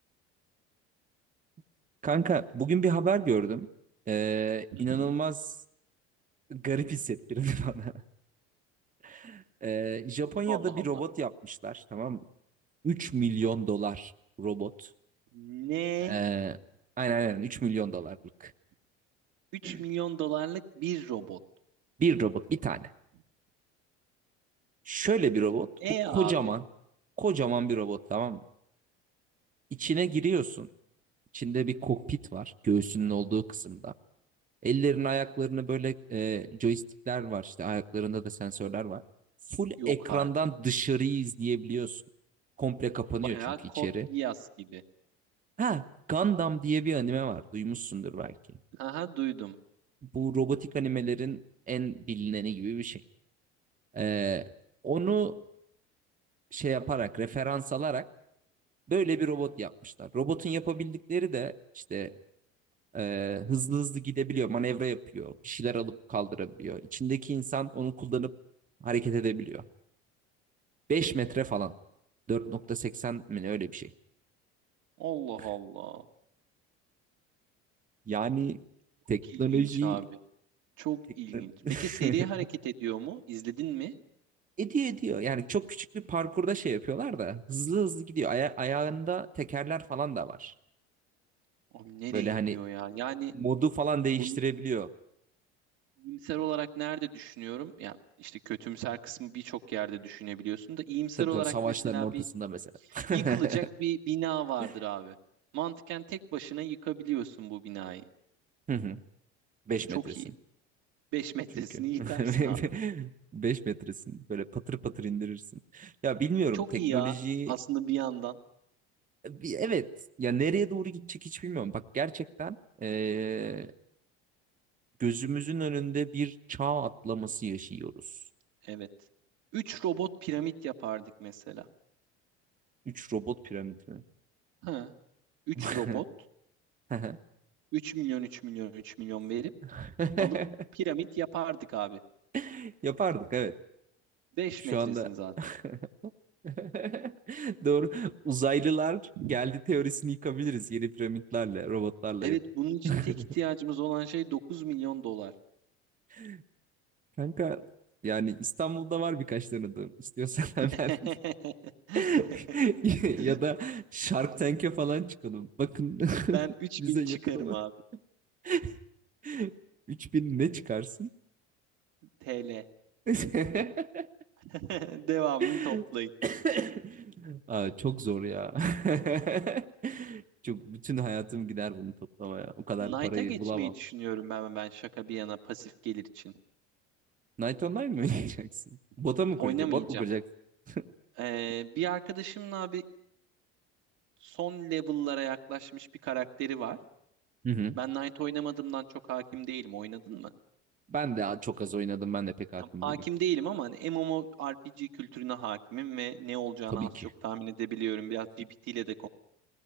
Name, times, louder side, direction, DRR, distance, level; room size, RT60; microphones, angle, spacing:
voice 1, 2.0-3.7 4.1-5.5 6.5-7.9 9.0-12.2 12.8-14.1 14.4-14.9 16.0-16.6 17.0-18.5 19.6-19.8 22.0-22.9 24.9-25.7 26.1-26.6 27.2-28.4 29.7-30.7 31.3-33.9 34.6-39.0 39.5-42.0 42.6-43.4 43.8-44.1 45.6-48.3 50.1-51.4 51.7-53.0 53.9-54.5 54.8-55.4 56.5-58.1 58.9-62.2 62.9-68.3 68.8-69.6 70.9-71.7 72.3-73.9 78.1-78.6 79.1-80.0 81.3-82.3 84.6-90.5 92.1-92.6 93.3-94.9 101.2-102.6 102.9-103.6 104.6-104.7 108.7-109.0 109.7-110.1 111.5-115.4 115.7-117.5 119.2-123.7 125.0-127.9 132.9-134.0 135.6-136.0 136.9-137.2 139.7-140.5 142.3-143.6 144.7-145.1 145.4-145.8 146.4-152.4 152.8-153.3 156.1-156.4 157.2-157.6 158.0-160.9 161.9-166.4 166.8-167.5 168.4-168.8 169.2-169.5 169.9-171.1 173.1-174.1 175.4-175.8 176.2-181.9 182.2-183.7 187.4-188.5 189.0-190.2 190.7-190.9 197.4-197.8 200.9-202.9 206.7-207.1, right 6 dB, 25° right, 9 dB, 1.1 m, -31 dB
voice 2, 4.7-5.2 10.5-10.9 15.3-16.2 19.5-21.4 25.8-26.5 39.8-40.3 43.2-44.8 48.7-49.6 75.0-76.0 79.3-80.1 80.8-81.5 81.8-83.9 91.7-93.3 94.2-94.4 96.0-102.2 103.1-105.2 105.5-108.0 109.9-110.2 111.1-112.6 116.5-117.2 117.5-118.4 128.7-128.9 129.5-131.7 134.6-134.9 135.5-136.0 137.7-139.5 140.2-140.4 140.7-142.0 144.4-145.3 149.2-149.3 152.2-155.3 160.9-161.5 161.9-162.0 163.2-163.4 166.3-167.7 172.2-172.6 174.4-176.1 182.8-186.3 189.4-190.1 191.2-192.8 194.2-196.8 197.8-200.3 202.6-206.9 207.2-209.1, right 12 dB, 65° right, 3 dB, 1.6 m, -34 dB
20.5 x 18.5 x 9.4 m, 0.75 s
hypercardioid pair, 75°, 32 cm